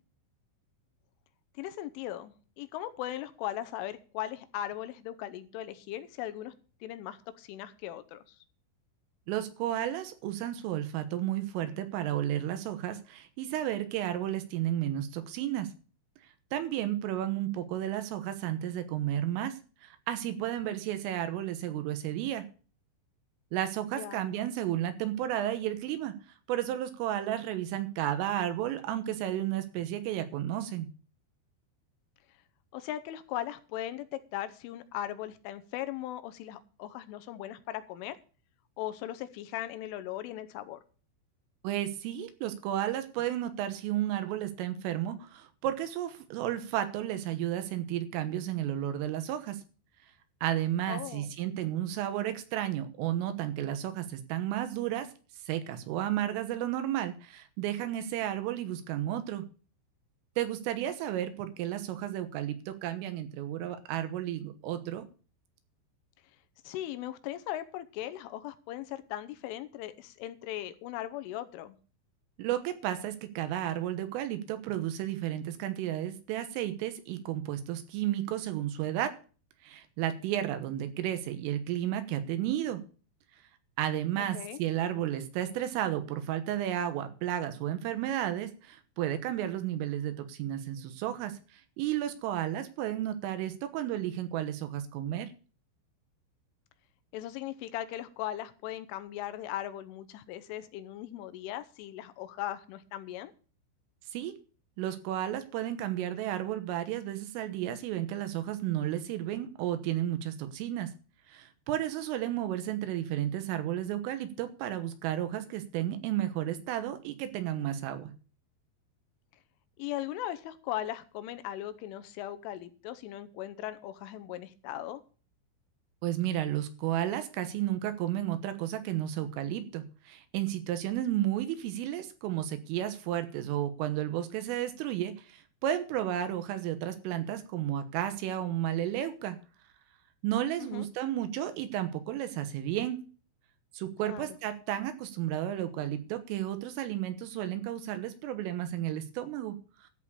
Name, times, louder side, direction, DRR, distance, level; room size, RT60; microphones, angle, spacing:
voice 1, 1.6-6.5 6.8-8.4 23.9-24.3 32.7-38.2 38.8-40.8 50.9-51.3 66.6-71.8 84.2-84.6 97.1-103.3 119.8-125.0 140.6-140.9 144.0-144.3, left 13 dB, 85° left, 11 dB, 3.3 m, -38 dB
voice 2, 9.3-15.7 16.5-22.5 23.5-26.1 26.5-30.9 41.6-49.6 50.4-55.1 55.5-59.4 60.4-65.1 72.4-79.1 79.6-82.8 83.8-95.3 104.1-104.3 104.8-110.9 111.3-118.1 126.0-139.4 140.2-143.0 143.7-149.6, right 12 dB, 85° right, 9 dB, 3.8 m, -32 dB
13.0 x 4.8 x 8.7 m, 0.37 s
omnidirectional pair, 5.7 m